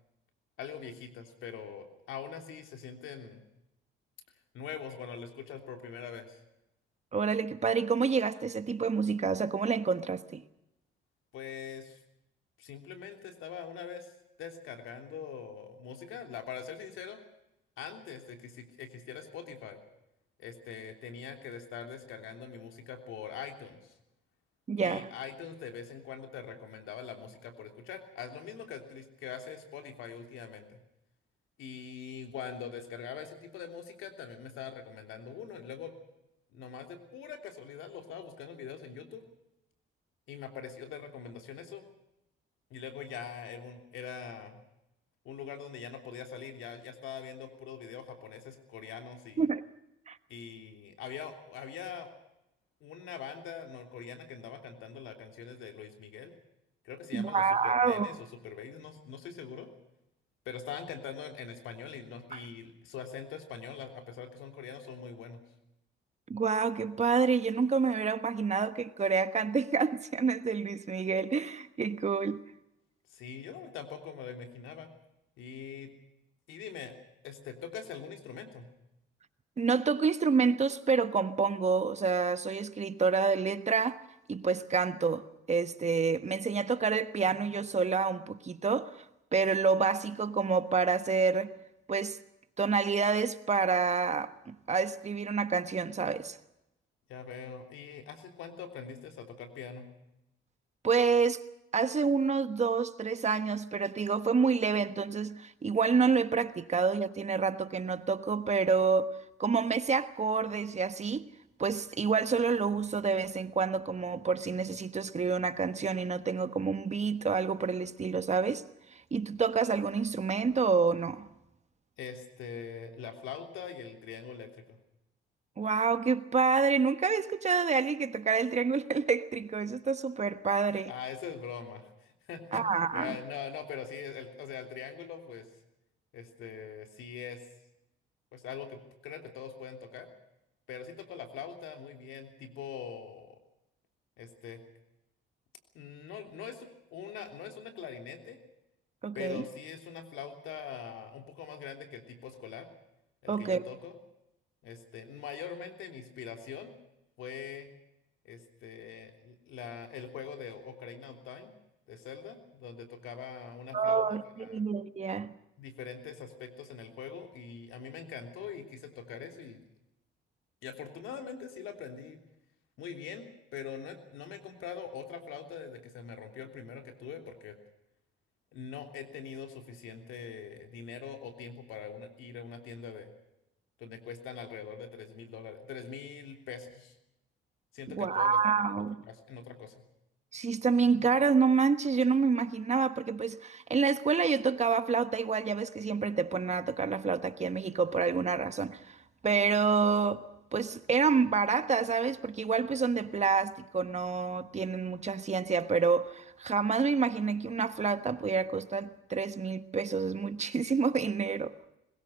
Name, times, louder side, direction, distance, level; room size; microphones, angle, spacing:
voice 1, 0.6-3.4 4.5-6.4 11.3-12.0 12.6-14.1 14.4-17.2 17.8-19.8 20.4-23.9 24.8-30.8 31.6-35.9 36.5-39.2 40.3-41.9 42.7-44.6 45.2-49.4 50.3-52.1 52.8-56.3 56.8-59.7 60.4-65.4 73.1-74.9 75.4-75.9 76.5-77.0 77.2-78.7 97.1-99.9 122.0-124.8 130.8-135.5 136.1-137.4 138.3-140.1 140.7-143.4 144.2-144.6 145.7-148.4 149.1-152.7 153.2-154.0 154.6-156.7 157.2-157.7 158.2-161.5 161.9-164.0 164.4-164.6 165.6-169.6 170.6-172.2 172.8-173.3 173.5-177.6 178.5-183.1 183.8-186.9 187.7-189.8, left 7 dB, 90° left, 3.3 m, -43 dB
voice 2, 7.1-10.4 24.7-25.1 49.4-49.6 50.1-50.2 57.1-58.1 62.3-62.4 66.3-72.4 79.6-84.0 84.3-89.0 89.3-91.5 91.9-92.2 92.6-96.4 100.8-101.4 101.7-109.1 109.4-111.2 111.6-118.6 119.1-121.3 125.6-130.9 132.5-133.1 149.0-149.4 153.3-153.6 163.7-165.3 187.9-189.0 190.3-199.0 199.2-200.2 200.5-211.5, right 5 dB, 35° right, 1.3 m, -28 dB
22.0 x 20.5 x 6.5 m
cardioid pair, 90°, 20 cm